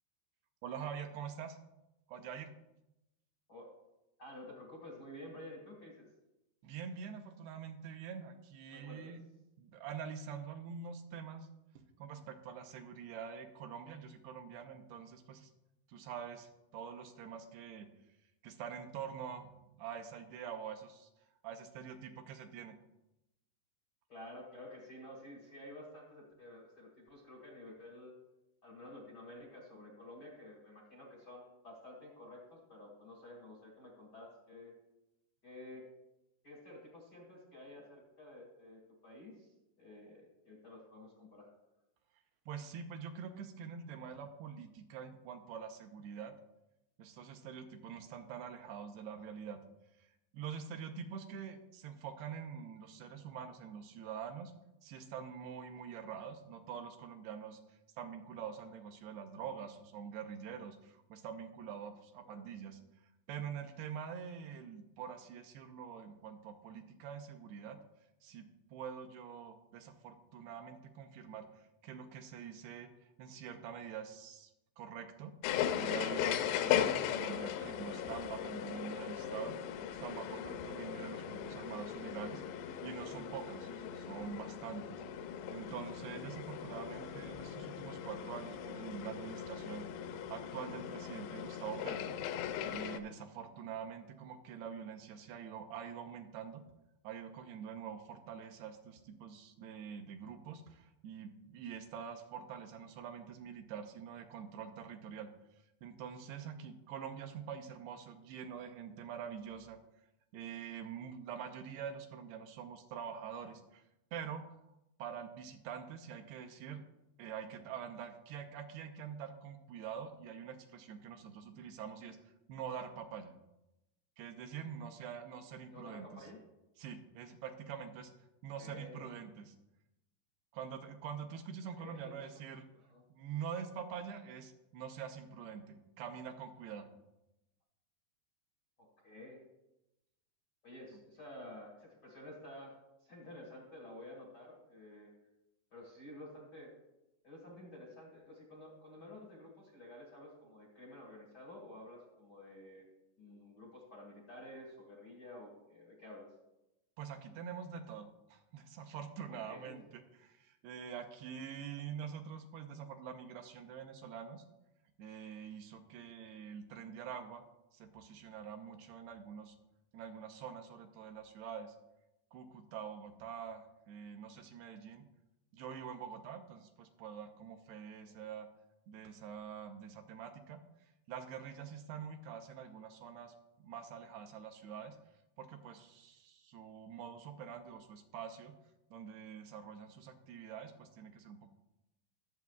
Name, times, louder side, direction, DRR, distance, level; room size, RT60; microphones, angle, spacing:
voice 1, 0.6-1.6 2.1-2.5 6.6-9.2 9.6-11.5 11.8-15.5 15.9-17.9 18.4-21.1 21.4-22.8 42.5-46.3 47.0-49.6 50.0-54.5 54.8-62.8 63.3-67.8 68.2-68.4 68.7-74.5 74.8-75.3 75.8-79.6 80.0-82.4 82.8-92.1 92.7-96.6 97.0-105.3 105.8-109.8 110.3-113.8 114.1-114.4 115.0-116.8 117.2-122.2 122.5-123.3 124.2-126.3 126.8-128.1 128.4-129.5 130.5-132.6 133.1-136.9 157.0-164.5 165.0-167.4 167.7-169.5 169.9-171.8 172.3-175.0 175.5-178.5 178.9-180.6 181.1-185.0 185.4-188.5 188.9-191.5, right 7 dB, 80° right, 6 dB, 2.6 m, -45 dB
voice 2, 4.2-6.1 8.7-9.1 24.1-28.1 28.6-34.7 35.4-35.8 36.4-39.5 39.8-41.5 62.2-62.5 125.7-126.4 128.6-129.1 131.8-132.5 132.7-133.0 138.8-139.4 140.6-145.1 145.7-146.7 147.2-152.9 153.2-156.3 159.3-159.7 160.8-161.0 178.0-178.2, left 1 dB, 65° left, -1 dB, 1.0 m, -51 dB
sound 1, 75.4-93.0, left 9 dB, 85° left, 2.9 m, -38 dB
20.0 x 7.2 x 2.4 m, 0.93 s
omnidirectional pair, 4.9 m